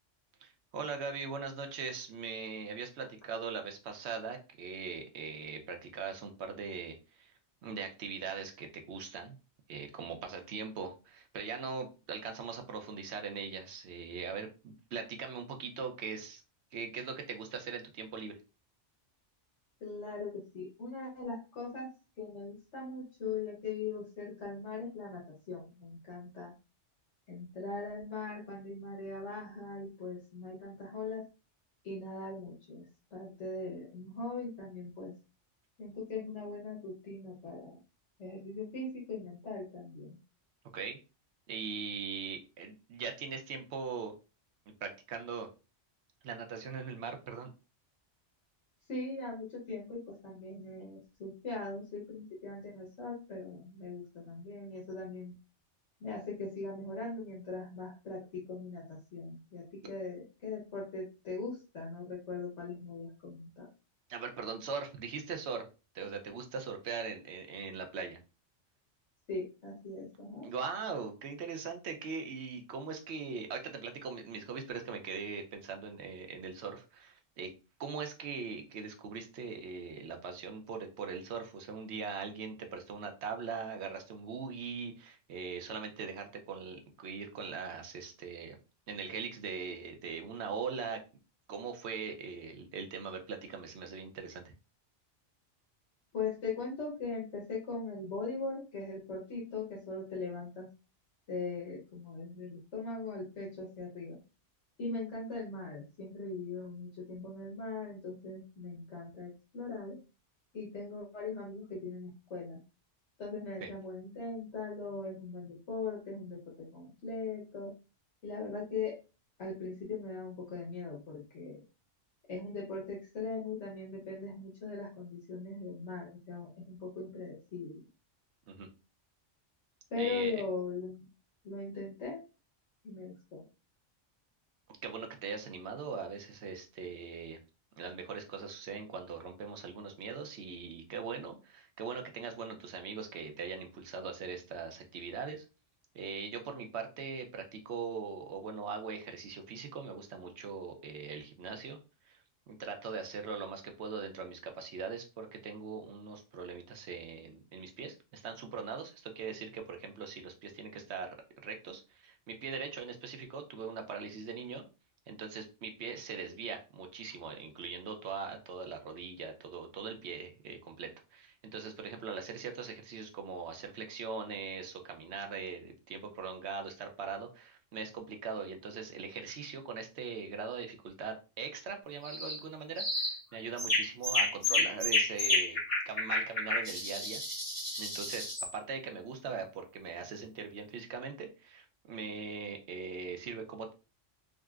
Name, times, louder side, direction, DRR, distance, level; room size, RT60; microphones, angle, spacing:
voice 1, 0.4-7.3 7.6-9.4 9.7-16.4 16.7-18.4 40.7-41.0 41.5-44.1 44.8-45.5 46.2-47.5 64.1-65.6 65.9-68.2 70.4-77.5 77.8-88.6 88.9-91.0 91.5-94.5 113.6-113.7 128.5-128.7 130.0-130.3 134.8-137.4 137.8-145.5 145.9-151.8 152.1-152.2 152.5-161.2 161.4-164.6 165.1-185.6 185.9-187.2 187.8-193.7, right 5 dB, 70° right, 5 dB, 0.9 m, -41 dB
voice 2, 19.8-21.9 22.2-26.5 27.3-31.2 31.8-32.9 33.1-35.1 35.8-37.8 38.2-40.2 48.9-55.3 56.0-63.7 69.3-70.5 96.1-100.7 101.3-104.2 104.8-110.0 110.5-112.6 113.2-117.7 118.2-118.9 119.4-121.6 122.3-127.8 129.9-131.0 131.4-132.2 132.8-133.4, left 4 dB, 75° left, -4 dB, 1.2 m, -40 dB
sound 1, 182.0-182.4 182.8-183.2 183.6-188.5, left 2 dB, 45° left, 1.9 m, -31 dB
3.7 x 2.1 x 2.3 m, 0.31 s
omnidirectional pair, 1.2 m